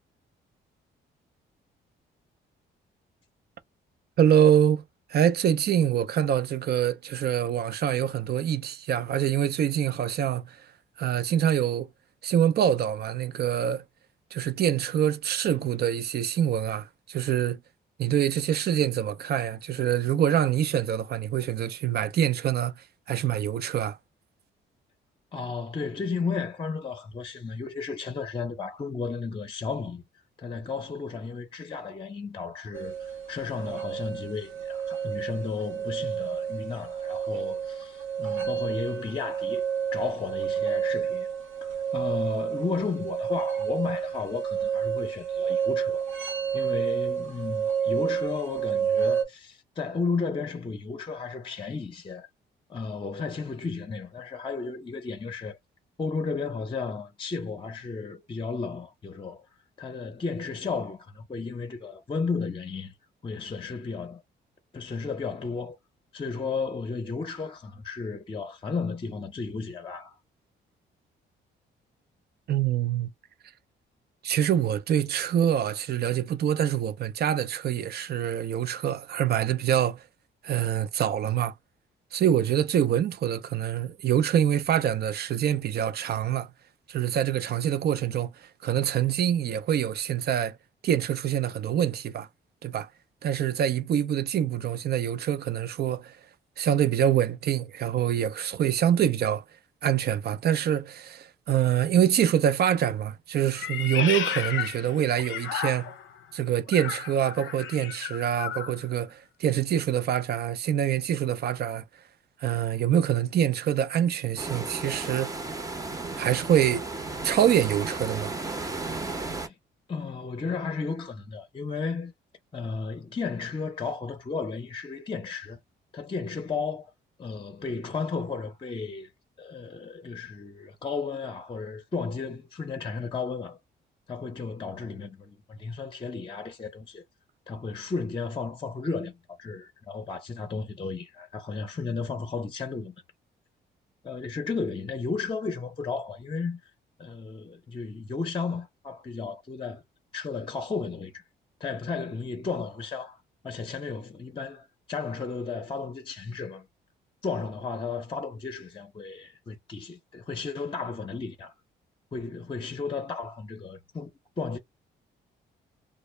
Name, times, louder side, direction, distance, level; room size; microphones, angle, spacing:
voice 1, 4.2-4.8 5.1-10.6 11.0-11.9 12.2-13.8 14.3-17.6 18.0-24.0 72.5-73.1 74.2-80.0 80.4-81.5 82.1-86.5 86.9-90.6 90.8-92.3 92.6-92.9 93.2-96.1 96.6-99.4 99.8-105.9 106.3-111.8 112.4-115.3 116.2-116.8 117.2-118.3, right 10 dB, 55° right, 0.5 m, -25 dB
voice 2, 25.3-30.0 30.4-39.6 39.9-41.3 41.6-46.0 46.5-52.3 52.7-55.6 56.0-59.5 59.8-62.9 63.2-64.2 64.7-65.8 66.1-70.2 119.4-119.6 119.9-122.1 122.5-125.6 125.9-126.9 127.2-129.1 129.4-133.6 134.1-137.0 137.5-142.9 144.0-146.6 147.0-149.8 150.1-151.2 151.6-156.7 157.2-161.5 162.1-164.6, left 4 dB, 25° left, 0.6 m, -33 dB
sound 1, 32.7-49.3, right 8 dB, 85° right, 0.8 m, -30 dB
Meow, 103.6-106.1 106.7-108.7, left 10 dB, 75° left, 0.4 m, -33 dB
sound 2, 114.4-119.5, right 3 dB, 15° right, 0.7 m, -34 dB
2.1 x 2.0 x 3.1 m
cardioid pair, 90°, 20 cm